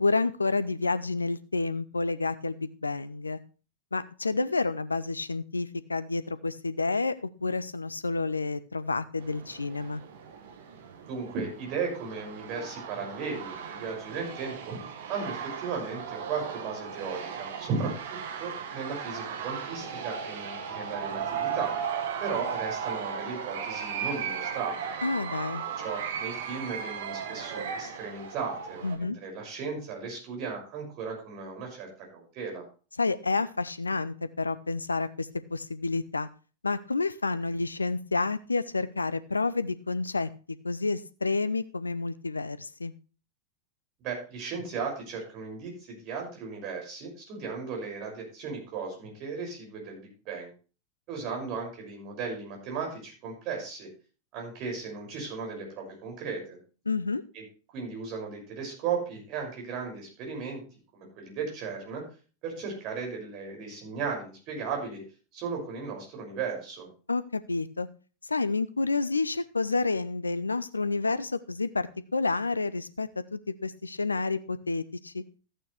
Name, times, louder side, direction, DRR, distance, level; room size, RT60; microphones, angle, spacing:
voice 1, 0.0-3.4 3.9-10.0 25.0-25.6 28.8-29.2 33.0-36.3 36.6-40.3 40.6-42.9 56.9-57.2 67.1-67.9 68.3-75.2, left 3 dB, 80° left, 15 dB, 0.7 m, -29 dB
sound 1, 9.2-29.0, right 7 dB, 55° right, 1.6 m, -36 dB
voice 2, 11.1-14.8 15.1-21.7 22.2-24.8 25.8-32.6 44.0-50.5 51.1-53.9 54.3-56.6 57.3-57.4 57.7-60.6 60.9-62.0 62.4-65.0 65.3-66.9, right 5 dB, 40° right, 1 dB, 6.3 m, -36 dB
14.0 x 9.0 x 3.3 m, 0.36 s
figure-of-eight pair, 90°, 0 cm